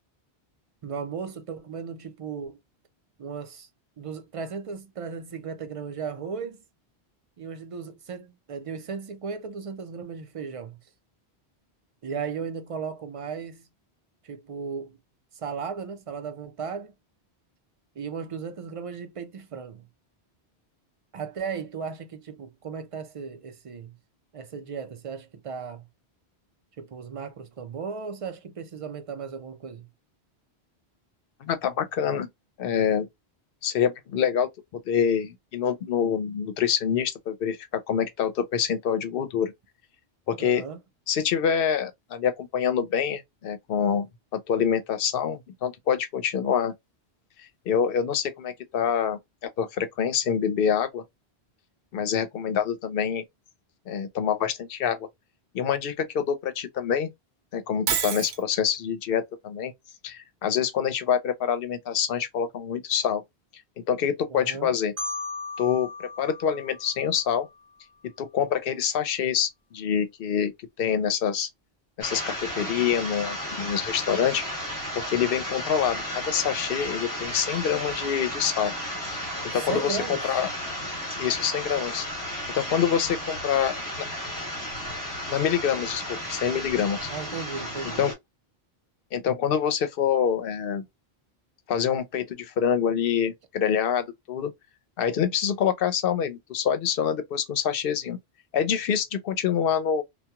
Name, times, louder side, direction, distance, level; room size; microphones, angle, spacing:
voice 1, 0.8-2.6 3.2-3.7 4.0-6.6 7.4-10.8 12.0-13.7 14.2-15.0 15.3-16.9 18.0-19.8 21.1-24.0 24.3-25.8 26.8-29.9 40.4-40.8 64.3-64.7 79.7-80.2 87.1-88.0, right 6 dB, 55° right, 0.4 m, -36 dB
voice 2, 31.4-32.3 32.6-33.1 33.6-39.5 40.3-40.7 41.1-46.7 47.7-49.2 49.6-51.0 51.9-53.2 53.9-55.1 55.5-57.1 57.5-59.7 60.0-63.2 63.9-64.9 65.6-67.5 68.2-70.5 70.8-71.5 72.0-74.4 74.9-78.7 79.1-79.2 79.5-80.5 81.2-82.1 82.5-84.1 85.3-87.1 88.0-88.1 89.1-90.8 91.7-94.5 95.0-98.2 98.5-100.0, left 8 dB, 65° left, 0.7 m, -26 dB
Shatter, 57.9-58.4, right 8 dB, 85° right, 0.8 m, -27 dB
Marimba xylophone, 65.0-67.8, left 3 dB, 15° right, 0.9 m, -37 dB
sound 1, 72.0-88.1, equal, 20° left, 1.3 m, -34 dB
2.8 x 2.2 x 2.2 m
omnidirectional pair, 1.1 m